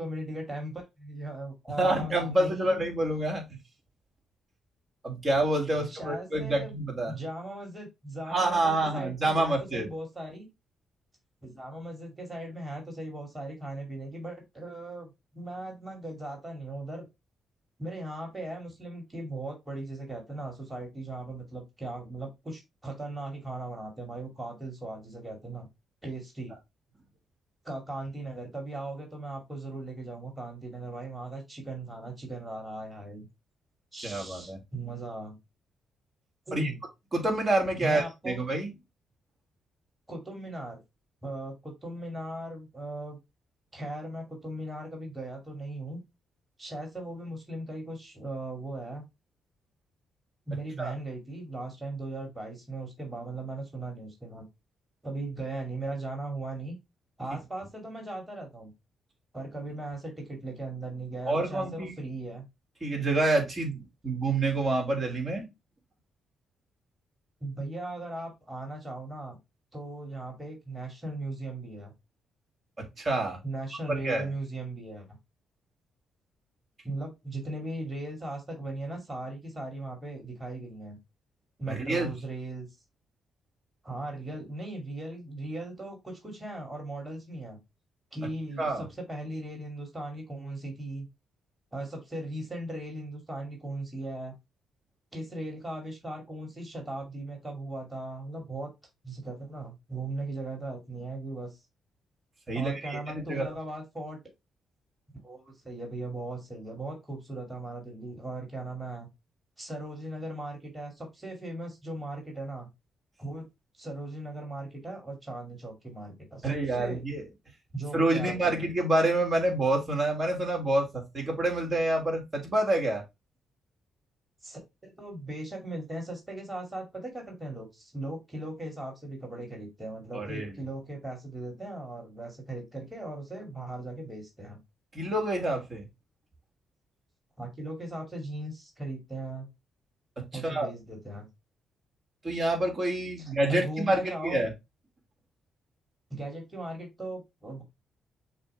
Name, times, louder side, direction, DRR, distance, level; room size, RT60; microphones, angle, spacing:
voice 1, 0.0-2.8 5.8-6.8 7.1-10.5 11.4-17.1 17.8-25.7 26.0-26.5 27.6-33.3 33.9-35.4 36.5-36.8 37.8-38.4 40.1-40.8 41.2-43.2 43.7-46.0 46.6-49.1 50.5-54.5 55.0-56.7 57.2-58.7 59.3-62.5 67.4-69.4 69.7-71.9 73.4-75.1 76.8-81.0 81.6-82.7 83.8-87.6 88.1-91.1 91.7-94.4 95.1-98.7 99.0-101.5 102.5-104.2 105.2-109.1 109.6-112.7 113.2-113.5 113.7-117.0 117.7-118.6 124.4-134.6 137.4-139.5 140.3-141.3 143.2-144.4 146.1-147.6, right 2 dB, 20° right, 1 dB, 2.3 m, -38 dB
voice 2, 1.8-3.5 5.0-7.1 8.3-9.9 34.0-34.6 36.5-36.7 37.1-38.7 50.8-50.9 61.2-61.9 62.8-65.4 72.8-73.4 73.7-73.8 74.0-74.3 81.7-82.1 88.6-88.8 102.5-103.4 116.4-117.2 117.9-123.0 130.1-130.5 134.9-135.9 140.2-140.7 142.2-144.5, right 2 dB, 40° right, 1 dB, 2.3 m, -27 dB
6.6 x 2.5 x 3.2 m, 0.22 s
supercardioid pair, 55°, 0 cm